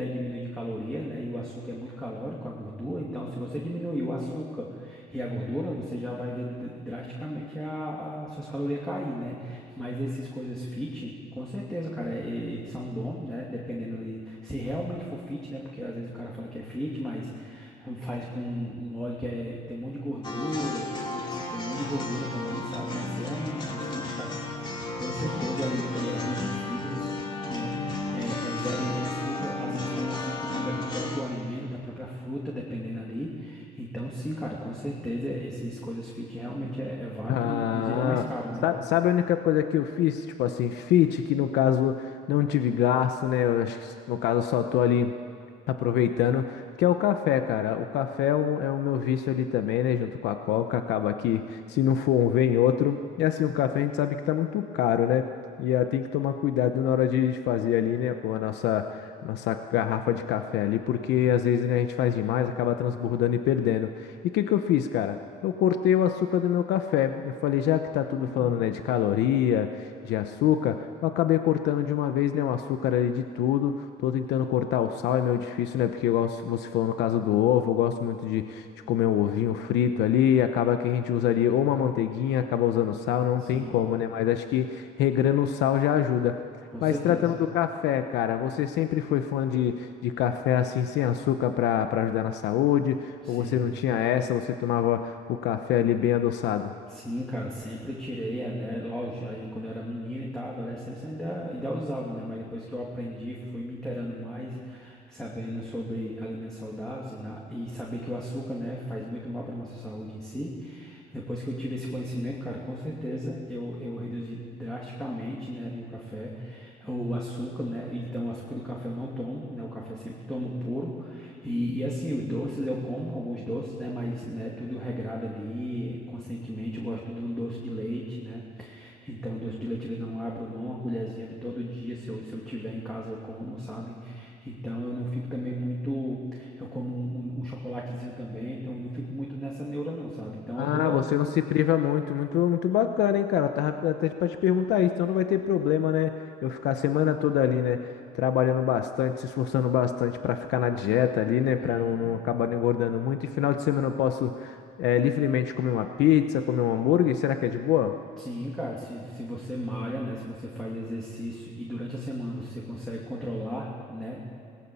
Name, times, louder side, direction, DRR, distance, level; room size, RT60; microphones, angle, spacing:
voice 1, 0.0-38.7 68.2-68.5 83.4-83.8 86.7-87.3 93.2-93.6 96.9-141.0 151.6-152.2 158.2-164.2, equal, 5° left, -5 dB, 2.7 m, -34 dB
sound 1, 20.2-31.2, left 3 dB, 25° left, 2.9 m, -34 dB
voice 2, 37.3-38.2 38.6-45.1 45.7-55.3 55.6-65.2 65.4-86.4 86.8-96.7 140.6-146.1 146.4-157.9, left 10 dB, 85° left, 8 dB, 0.9 m, -25 dB
26.0 x 19.5 x 7.1 m, 2.3 s
cardioid pair, 160°, 17 cm